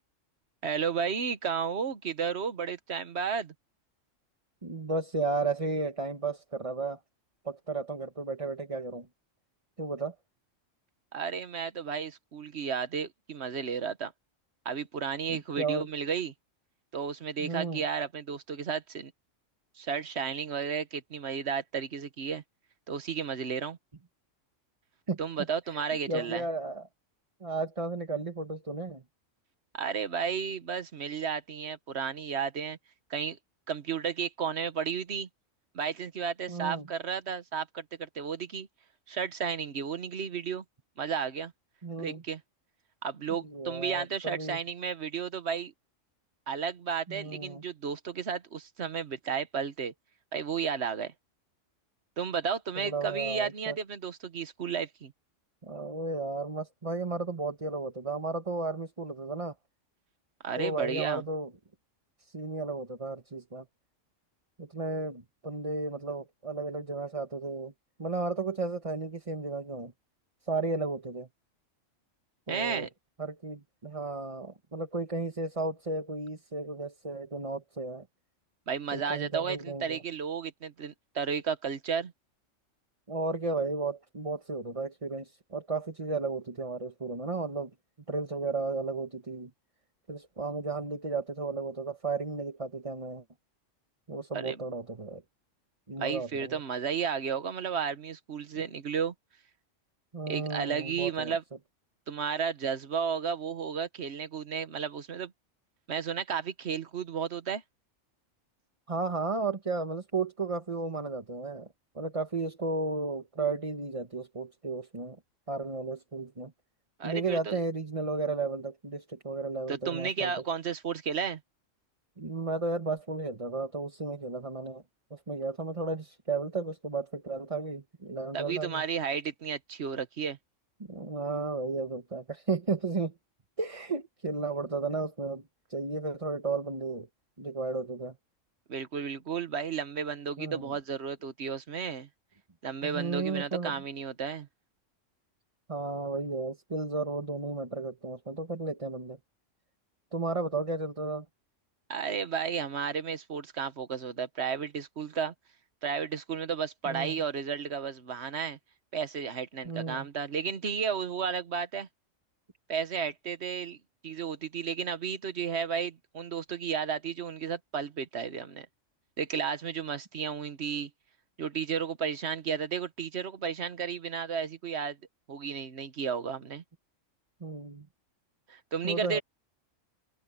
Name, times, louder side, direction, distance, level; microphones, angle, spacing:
voice 1, 0.6-3.5 11.1-14.1 14.6-16.3 16.9-19.1 19.8-22.4 22.9-23.8 25.2-26.4 29.7-32.8 33.1-33.4 33.7-35.3 35.7-38.7 39.1-40.6 41.0-41.5 42.0-42.4 43.0-45.7 46.5-49.9 50.3-51.1 52.2-55.1 60.4-61.2 72.5-72.9 78.7-82.1 94.3-94.6 96.0-99.1 100.3-101.4 102.1-105.3 105.9-107.6 117.0-117.6 119.7-121.4 128.3-130.4 138.7-142.1 142.6-144.5 151.9-155.3 155.8-158.6 158.9-161.9 162.7-163.8 164.0-168.7 169.2-170.9 171.4-175.0 175.3-176.6 178.5-179.2, right 7 dB, 60° right, 1.3 m, -33 dB
voice 2, 4.6-7.0 7.4-9.1 9.8-10.1 15.3-15.9 17.4-17.8 25.1-25.2 25.7-26.8 27.4-29.0 36.5-36.9 41.8-42.2 43.3-44.6 47.1-47.6 52.8-53.8 55.6-59.5 60.6-61.5 62.2-63.6 64.6-67.7 68.0-69.9 70.4-71.3 72.5-72.9 73.2-78.0 78.9-80.0 83.1-87.7 88.1-89.5 90.1-93.2 94.1-95.2 95.9-96.6 100.1-101.4 108.9-111.7 111.9-115.2 115.5-116.5 117.0-120.3 122.2-124.8 125.1-128.8 130.9-133.1 133.6-135.4 135.7-137.1 137.4-138.2 140.4-140.7 142.8-143.8 145.7-149.2 150.1-151.2 156.8-157.2 159.6-160.1 177.4-177.9 178.8-179.2, right 3 dB, 25° right, 1.4 m, -34 dB
omnidirectional pair, 1.3 m